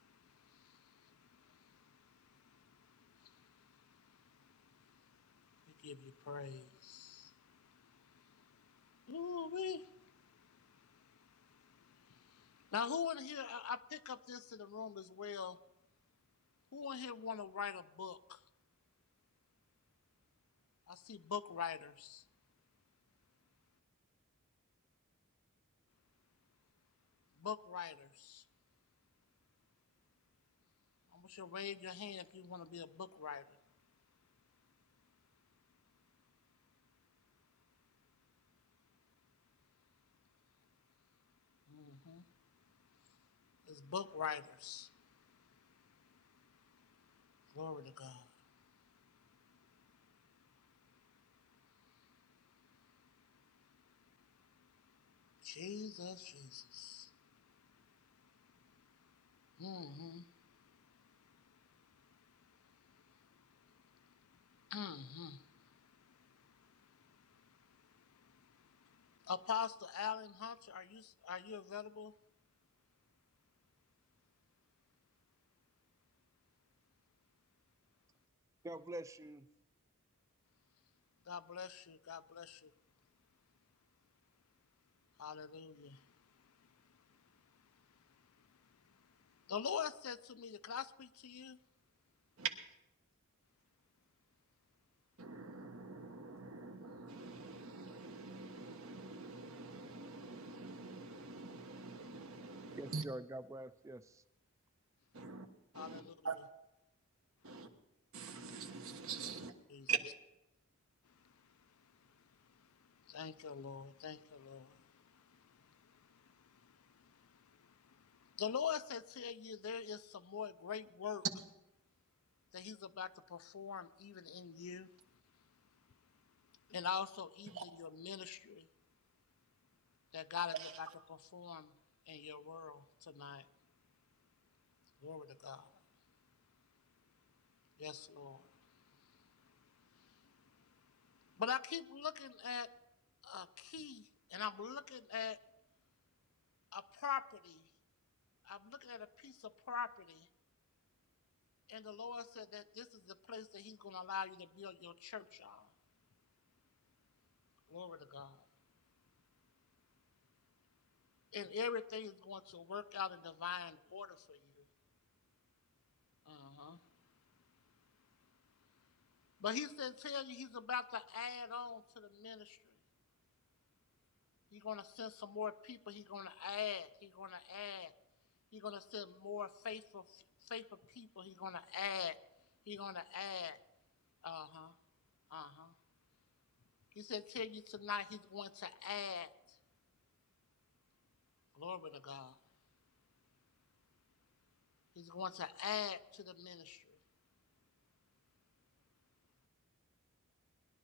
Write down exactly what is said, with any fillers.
We give you praise. Ooh-wee. Now, who in here, I, I pick up this in the room as well. Who in here want to write a book? I see book writers. Book writers. I want you to raise your hand if you want to be a book writer. Mm-hmm. It's book writers. Glory to God. Jesus, Jesus. Mm-hmm. Mm-hmm. Apostle Allen Hunter, are you are you available? God bless you. God bless you. God bless you. Hallelujah. The Lord said to me, can I speak to you? Yes, sir. God bless. Yes. Hallelujah. Jesus. Thank you, Lord. Thank you, Lord. The Lord said, tell you there is some more great work that he's about to perform even in you and also even in your ministry that God is about to perform in your world tonight. Glory to God. Yes, Lord. But I keep looking at a key, and I'm looking at a property. I'm looking at a piece of property, and the Lord said that this is the place that he's going to allow you to build your church on. Glory to God. And everything is going to work out in divine order for you. Uh-huh. But he said, tell you he's about to add on to the ministry. He's going to send some more people. He's going to add. He's going to add. He's going to send more faithful, faithful people. He's going to add. He's going to add. Uh-huh. Uh-huh. He said, tell you tonight he's going to add. Glory to God. He's going to add to the ministry.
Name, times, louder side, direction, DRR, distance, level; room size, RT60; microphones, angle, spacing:
voice 1, 5.8-7.3 9.1-9.8 12.7-15.6 16.7-18.2 20.9-22.2 27.4-28.4 31.1-33.4 41.7-42.2 43.7-44.9 47.5-48.2 55.4-57.1 59.6-60.2 64.7-65.4 69.3-72.1 81.3-82.6 85.2-86.0 89.5-91.6 105.7-106.1 109.7-109.9 113.1-114.7 118.4-121.2 122.5-124.9 126.7-128.6 130.1-131.7 132.1-133.4 135.0-135.7 137.8-138.4 141.4-142.7 143.2-144.0 144.3-145.4 146.7-147.6 148.5-150.2 151.7-155.6 157.7-158.3 161.3-164.4 166.3-166.8 169.4-172.6 174.5-177.9 178.5-180.0 180.5-180.6 181.0-182.2 182.7-183.6 184.2-184.7 185.3-185.7 187.0-189.3 191.6-192.3 195.0-196.8, left 7 dB, 90° left, 13 dB, 0.6 m, -43 dB
voice 2, 78.6-79.5 102.8-104.2, right 1 dB, 15° right, 12 dB, 0.4 m, -46 dB
voice 3, 92.4-92.7 95.2-103.0 105.1-105.5 105.7-106.4 107.4-107.7 108.1-109.5 109.9-110.0 127.5-127.6 130.5-130.8, right 5 dB, 70° right, 6 dB, 1.2 m, -44 dB
20.0 x 11.5 x 4.2 m, 0.89 s
head